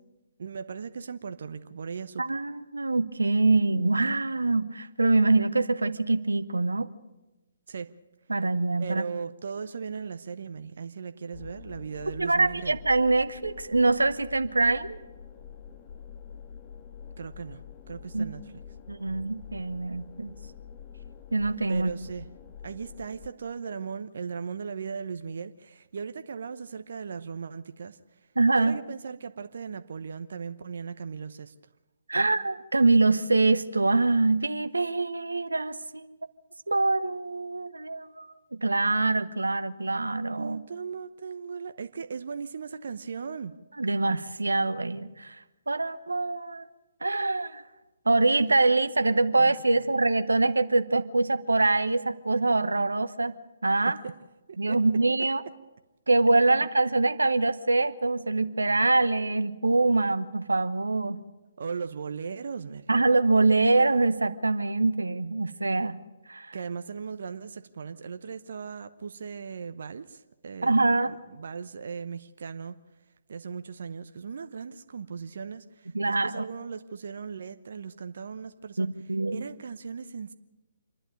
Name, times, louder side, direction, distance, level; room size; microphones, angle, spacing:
voice 1, 0.4-2.2 7.7-7.9 8.8-12.8 17.2-18.4 21.7-22.3 22.6-28.0 28.6-31.5 40.4-43.5 49.4-49.8 53.8-54.2 54.5-54.8 56.5-56.7 61.6-62.9 66.5-70.8 71.0-72.8 73.3-78.9 79.3-80.3, right 6 dB, 60° right, 0.9 m, -38 dB
voice 2, 2.2-6.9 8.3-9.0 12.2-15.0 18.1-18.3 18.9-20.3 21.3-21.9 28.4-28.8 32.1-36.2 36.7-38.3 38.6-40.6 43.8-45.4 45.7-46.6 47.0-47.6 48.1-53.4 53.6-54.0 54.6-55.4 56.1-61.2 62.9-65.9 66.3-66.6 70.6-71.2 75.9-76.4 78.8-79.4, right 3 dB, 85° right, 1.0 m, -24 dB
sound 1, 11.3-23.3, left 7 dB, 30° left, 1.5 m, -46 dB
26.5 x 11.0 x 9.2 m
figure-of-eight pair, 135°, 0 cm